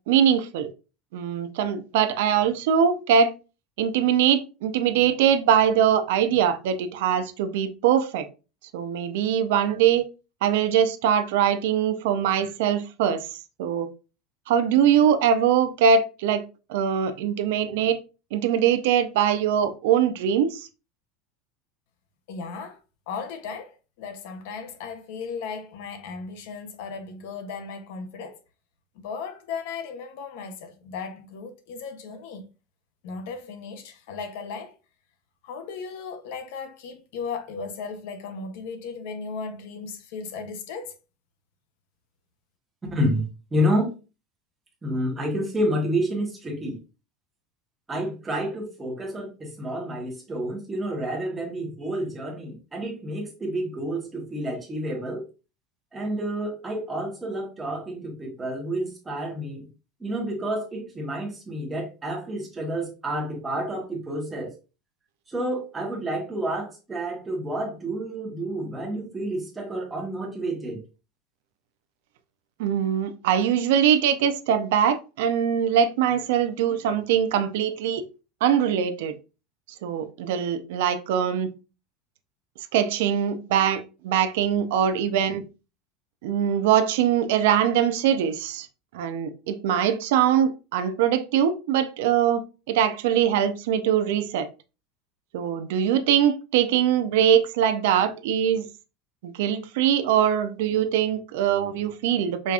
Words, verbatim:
meaningful. Mm, some, but I also get intimidate, intimidated by the idea that it has to be perfect. So maybe one day I will just start writing for myself first. So how do you ever get like uh, intimidate, intimidated by your own dreams? Yeah, all the time. That sometimes I feel like my ambitions are a bigger than my confidence. But then I remember myself that growth is a journey, not a finished like a line. How do you like uh, keep your yourself like a motivated when your dreams feels a distance? You know, mm, I can say motivation is tricky. I try to focus on small milestones, you know, rather than the whole journey, and it makes the big goals to feel achievable. And uh, I also love talking to people who inspire me, you know, because it reminds me that every struggles are the part of the process. So I would like to ask that uh, what do you do when you feel stuck or unmotivated? Mm, I usually take a step back and let myself do something completely unrelated. So the like um, sketching, back, backing, or even mm, watching a random series. And it might sound unproductive, but uh, it actually helps me to reset. So, do you think taking breaks like that is guilt free, or do you think uh, you feel the pressure?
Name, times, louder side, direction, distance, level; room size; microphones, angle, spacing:
voice 1, 0.1-0.7 1.1-3.3 3.8-8.3 8.7-10.0 10.4-13.3 13.6-13.9 14.5-16.4 16.7-18.0 18.3-20.7 72.6-78.0 78.4-79.1 79.8-81.5 82.7-85.4 86.2-88.7 88.9-92.4 92.7-94.5 95.3-98.7 99.2-102.5, right 8 dB, 75° right, 0.4 m, -22 dB
voice 2, 22.3-22.8 23.1-28.4 29.0-32.4 33.0-34.7 35.4-40.9, left 5 dB, 65° left, 0.6 m, -36 dB
voice 3, 42.9-43.2 43.5-43.9 44.8-46.8 47.9-55.2 55.9-59.7 60.0-64.5 65.3-70.8, equal, 10° right, 0.9 m, -29 dB
5.0 x 2.4 x 2.3 m
supercardioid pair, 170°, 0 cm